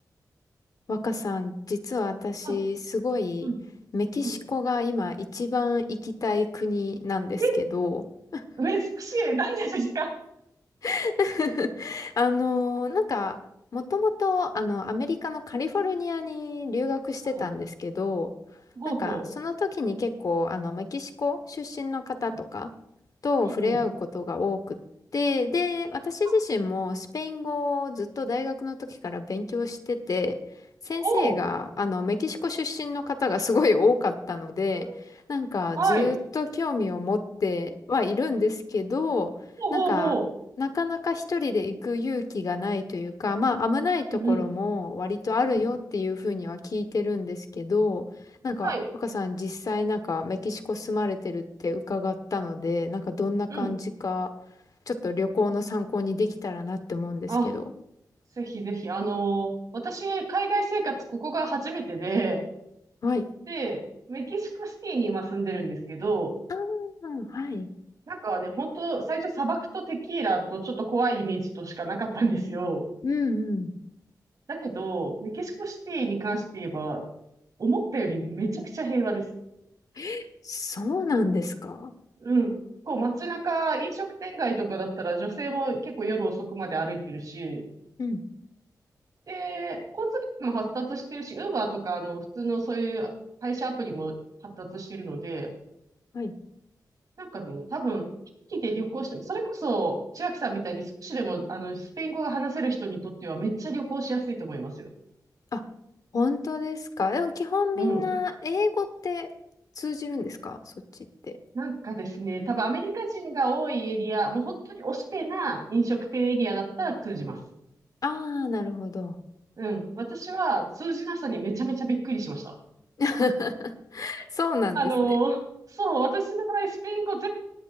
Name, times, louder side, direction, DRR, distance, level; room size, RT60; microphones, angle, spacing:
voice 1, 0.9-3.5 3.9-8.0 8.3-8.4 10.8-13.4 13.7-18.3 18.8-22.7 23.2-24.7 25.1-30.3 30.8-34.9 35.3-39.3 39.7-40.2 40.6-48.0 48.4-48.7 49.0-54.3 54.9-57.6 63.0-63.2 66.5-67.7 73.0-73.7 80.0-81.9 88.0-88.2 96.1-96.3 105.5-105.6 106.1-109.3 109.8-110.7 111.3-111.4 118.0-119.2 123.0-124.9, left 3 dB, 60° left, 9 dB, 1.2 m, -28 dB
voice 2, 8.6-10.1 17.4-17.5 18.7-19.3 23.4-23.8 31.0-31.4 34.7-34.9 35.8-36.1 39.6-40.3 44.1-44.5 45.5-45.6 48.6-48.9 53.5-53.8 57.3-57.5 58.4-62.4 63.5-66.3 68.1-72.8 74.5-77.1 77.6-79.2 82.2-82.5 82.9-87.6 89.3-93.1 93.4-94.2 94.4-95.5 97.2-98.0 98.5-104.9 107.8-108.0 111.5-117.4 119.6-122.5 124.7-125.4 125.7-127.3, right 3 dB, 60° right, 3 dB, 3.2 m, -29 dB
19.0 x 10.5 x 2.5 m, 0.80 s
wide cardioid pair, 90°, 7 cm